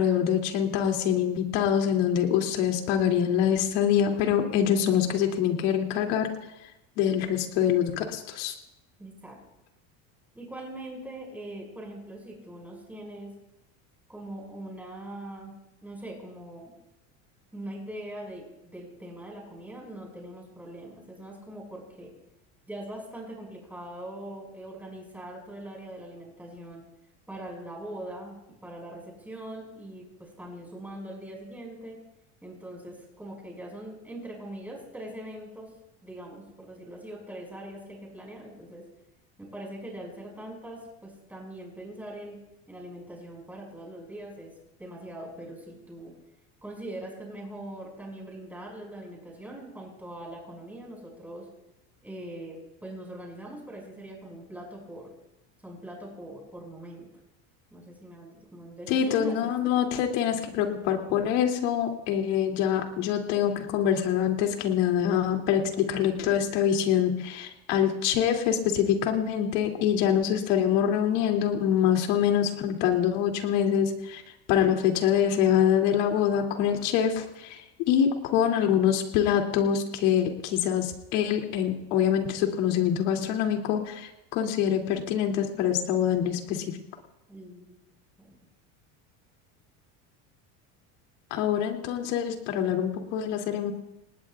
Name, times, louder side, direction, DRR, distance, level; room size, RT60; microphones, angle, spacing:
voice 1, 0.0-6.3 7.0-8.5 58.9-74.2 74.5-86.8 91.3-93.7, left 9 dB, 80° left, 3 dB, 2.9 m, -25 dB
voice 2, 9.0-9.4 10.3-13.3 14.1-15.5 15.8-16.7 17.5-22.1 22.7-26.8 27.3-28.4 28.6-32.0 32.4-35.7 36.0-38.8 39.4-42.4 42.7-44.5 44.8-46.1 46.6-51.5 52.0-55.1 55.6-57.1 57.7-59.5 69.9-70.2 87.3-87.8 88.2-88.4, right 1 dB, 5° right, -1 dB, 5.8 m, -42 dB
28.0 x 19.0 x 2.5 m, 0.91 s
cardioid pair, 140°, 36 cm